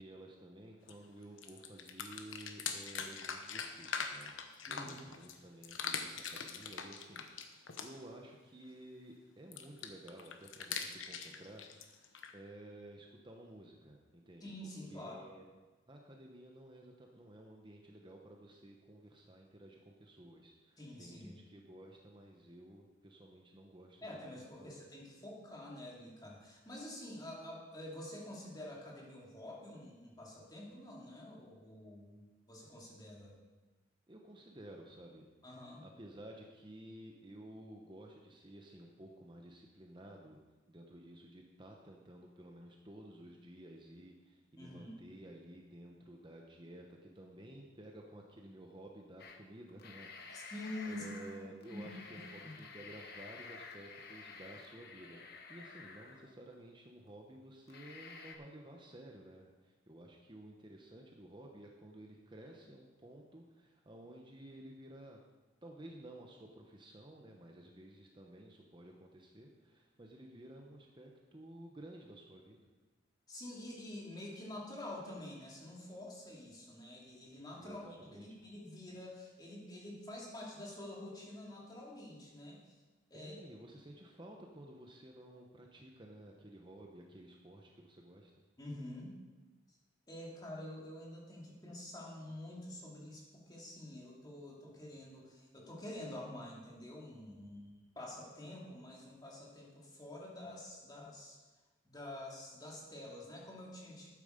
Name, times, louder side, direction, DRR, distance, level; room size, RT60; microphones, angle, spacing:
voice 1, 0.0-12.0 12.3-14.5 14.9-15.4 15.9-24.2 24.5-24.7 34.1-35.3 35.8-40.4 40.7-50.5 50.8-65.2 65.6-72.7 77.6-78.4 83.1-88.3, right 1 dB, 25° right, 1 dB, 1.0 m, -54 dB
sound 1, 0.9-1.0 1.2-5.4 5.6-8.1 9.5-12.3, left 6 dB, 80° left, 1.1 m, -42 dB
voice 2, 4.7-5.1 14.4-15.4 20.8-21.3 24.0-33.4 35.4-35.8 44.6-44.9 50.3-51.1 51.4-51.5 51.7-52.6 73.3-82.6 83.1-83.3 88.6-89.1 90.1-101.4 101.8-104.1, left 1 dB, 20° left, -3 dB, 2.6 m, -48 dB
sound 2, 49.2-49.4 49.7-56.5 57.1-57.2 57.7-58.4, left 4 dB, 55° left, 1.3 m, -51 dB
12.5 x 9.2 x 5.1 m, 1.2 s
head